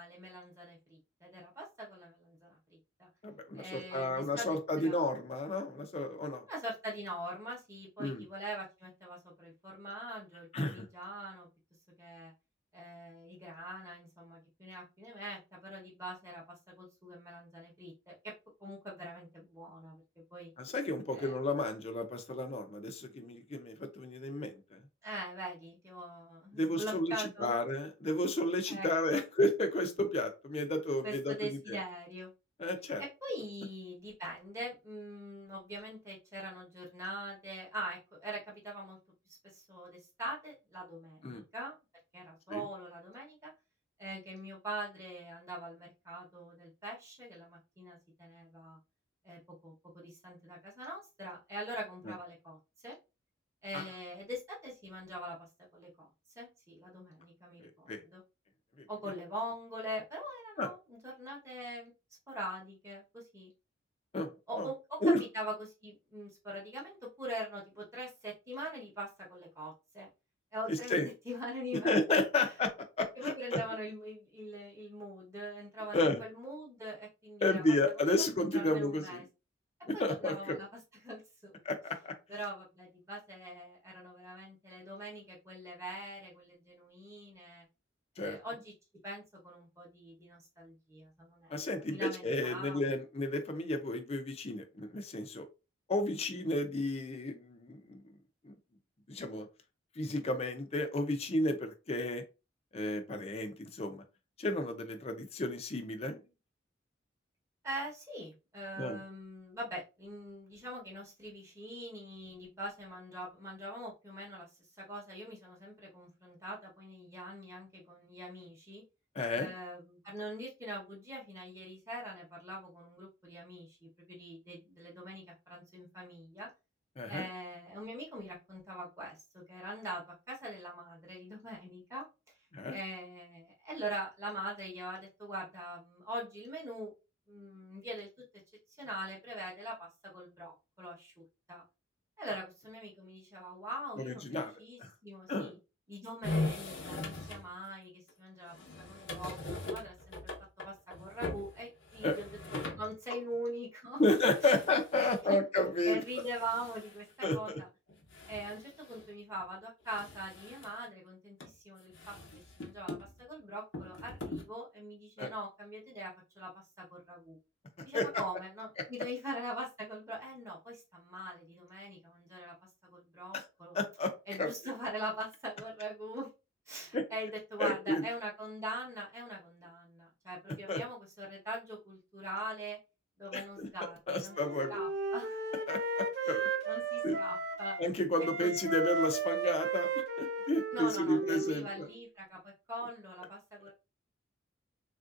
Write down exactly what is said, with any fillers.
le melanzane fritte ed era pasta con la melanzana fritta. Vabbè, una sorta Ehm, è una stato sorta di quello norma, no, una so o no? una sorta di norma, sì, poi chi Mh. voleva ci metteva sopra il formaggio, il parmigiano, piuttosto che, ehm, i grana, insomma, chi più ne ha più ne metta, però di base era pasta col sugo e melanzane fritte, che p comunque è veramente buona, perché poi, Ma sai che è un po' che non ehm la mangio la pasta alla norma, adesso che mi che mi hai fatto venire in mente? Eh, vedi, ti ho Devo sbloccato sollecitare devo sollecitare ecco. que questo piatto. Mi hai dato mi hai Questo dato un'idea. desiderio. Eh, E certo. poi dipende, mhmm, ovviamente c'erano giornate ah, ecco, era capitava molto più spesso d'estate, la Mh. domenica, perché era Sì. solo la domenica, ehm, che mio padre andava al mercato del pesce, che la mattina si teneva, ehm, poco poco distante da casa nostra, e allora Mh. comprava le cozze, Ah. ehm, e d'estate si mangiava la pasta con le cozze, sì, la domenica mi Ve ve ricordo. O con le vongole, però Ah. erano giornate sporadiche, così. Ah, O ah. o o Un capitava così, mhmm, sporadicamente, oppure erano tipo tre settimane di pasta con le cozze, e o E tre se settimane di pa perché poi prendevano il il il il mood, entravano in Eh. quel mood e quindi E era pasta via, con le adesso cozze per almeno continuiamo un così. mese. E poi tornavamo alla pasta col sugo. Però vabbè, di base erano veramente le domeniche quelle vere, quelle genuine. Ehm, Certo. oggi ci penso con un po' di di nostalgia, sono Ma onesta. senti Mi invece lamentavo nelle nelle famiglie a voi voi vicine, n nel senso, o vicine di mhmm, mhmm, diciamo fisicamente o vicine perché, ehm, parenti insomma, c'erano delle tradizioni simile? Eh sì, Eh. ehm, vabbè, in diciamo che i nostri vicini di base mangia mangiavamo più o meno la stessa cosa. Io mi sono sempre confrontata poi negli anni anche con gli amici, Eh? ehm, per non dirti una bugia fino a ieri sera ne parlavo con un gruppo di amici, proprio di de delle domeniche a pranzo in famiglia, Ah-ah. ehm, e un mio amico mi raccontava questo, che era andato a casa della madre di domenica, Eh? ehm, e allora la madre gli aveva detto: "Guarda, mhmm, oggi il menù, mhmm, in via del tutto eccezionale prevede la pasta col broccolo asciutta". E allora questo mio amico mi diceva: "Wow, io ero Originale. felicissimo, sì, di domenica, non sia mai che si mangia la pasta col broccolo, mia madre ha sempre fatto pasta col ragù", e io gli ho detto: "Non sei l'unico". Ho E capito. ridevamo di questa cosa. E a un certo punto mi fa: "Vado a casa di mia madre, contentissimo del fatto che si mangiava la pasta col broccolo, arrivo e mi dice: Eh. 'No, ho cambiato idea, faccio la pasta col ragù'". Dice: "Ma come? No, mi devi fare la pasta col bro" "Eh no, poi sta male di domenica mangiare la pasta col broccolo, Ho è giusto capito. fare la pasta col ragù". E gli ho detto: E "Guarda, è quin una condanna, è una condanna, cioè proprio abbiamo questo retaggio culturale dove non sgarri, non Pasta al si ragù. scappa". Non si scappa. Anche quando È pensi di così. averla sfangata ti ti No, si no, no, poi si va ripresenta. lì fra capo e collo, la pasta col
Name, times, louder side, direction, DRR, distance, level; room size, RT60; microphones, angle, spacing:
voice 1, 0.0-3.1 3.5-5.1 6.5-11.5 12.0-12.3 12.7-18.3 18.6-20.0 20.3-20.5 21.1-21.4 25.0-27.6 28.7-29.2 31.0-32.3 33.0-39.0 39.3-41.7 42.1-43.5 44.0-48.8 49.2-52.6 52.8-53.0 53.6-56.1 56.4-58.2 58.9-61.9 62.3-63.5 64.5-70.1 70.5-71.9 72.4-72.5 73.2-77.6 78.0-78.1 78.5-79.3 79.9-81.6 82.3-87.6 88.2-88.7 89.0-91.5 91.9-92.9 107.6-114.5 114.8-118.8 119.3-126.5 127.1-132.1 132.7-136.9 137.3-138.1 138.8-141.6 142.2-145.6 145.9-154.0 154.4-154.6 155.0-155.4 155.8-157.7 158.3-167.4 167.8-172.5 172.9-173.7 174.3-176.3 176.7-182.8 183.2-184.4 184.7-185.4 186.2-186.3 186.7-187.8 188.4-188.5 190.7-193.7, right 1 dB, 15° right, -4 dB, 1.0 m, -43 dB
voice 2, 3.2-6.5 8.0-8.2 10.5-10.9 20.6-24.8 26.6-27.1 27.4-31.8 32.6-33.0 41.2-41.4 42.5-42.6 53.7-53.8 57.6-58.0 58.8-58.9 60.6-60.7 64.1-64.3 64.6-64.7 65.0-65.2 70.9-71.1 71.8-72.7 73.0-73.6 75.9-76.2 77.4-79.2 79.9-80.6 81.6-81.8 82.0-82.1 88.2-88.4 91.5-95.5 95.9-98.0 98.4-98.6 99.1-99.5 100.0-102.2 102.7-104.0 104.4-106.2 108.8-109.0 119.2-119.5 127.0-127.3 132.5-132.8 144.0-144.5 144.8-144.9 145.3-145.5 152.0-152.2 154.0-156.0 157.2-157.6 165.2-165.3 167.9-168.2 173.3-173.4 173.7-174.1 174.4-174.5 176.9-177.0 177.6-178.0 180.7-180.8 183.3-183.7 184.1-184.8 185.7-186.5 187.0-187.2 187.8-191.9, left 2 dB, 35° left, 6 dB, 0.5 m, -32 dB
sound 1, 146.2-147.5 148.1-148.2 148.5-152.9 153.3-153.4 153.7-153.8 154.0-155.3 156.1-157.1 157.9-159.1 159.4-159.5 159.9-160.8 161.4-161.5 161.9-163.2 163.7-164.5, left 2 dB, 85° left, 0.8 m, -41 dB
Wind instrument woodwind instrument, 184.3-187.8 188.2-191.9, right 3 dB, 60° right, 0.6 m, -35 dB
3.5 x 2.6 x 2.4 m, 0.28 s
head